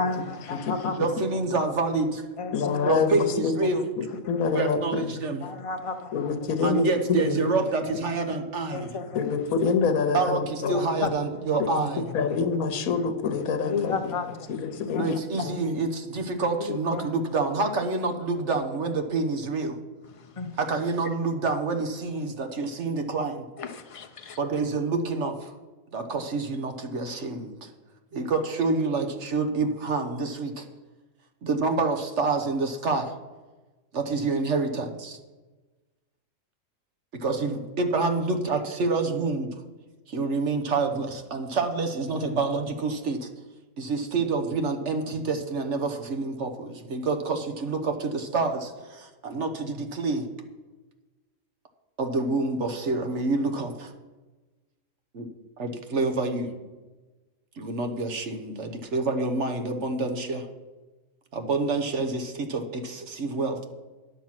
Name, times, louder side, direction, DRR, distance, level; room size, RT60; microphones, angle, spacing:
voice 1, 0.0-1.0 2.4-2.9 3.6-3.7 5.4-6.3 8.0-8.1 8.7-9.4 10.6-11.6 13.6-15.1 16.6-17.1 20.1-20.6 23.6-24.4, left 4 dB, 30° left, 7 dB, 0.6 m, -33 dB
voice 2, 1.0-2.2 2.9-3.9 4.5-5.5 6.6-8.9 10.1-12.1 15.0-19.7 20.6-23.4 24.4-25.5 25.9-27.7 28.1-30.6 31.4-33.1 33.9-35.2 37.2-39.5 40.1-43.3 43.8-50.3 52.0-53.9 55.2-55.3 55.6-56.5 57.6-60.5 61.3-63.6, right 3 dB, 55° right, 6 dB, 1.3 m, -27 dB
voice 3, 2.5-3.1 3.4-3.6 4.0-5.1 6.1-7.5 9.1-10.7 11.6-11.7 12.1-14.0 14.5-15.5, left 5 dB, 80° left, 9 dB, 1.4 m, -26 dB
9.9 x 7.5 x 5.8 m, 1.2 s
omnidirectional pair, 1.5 m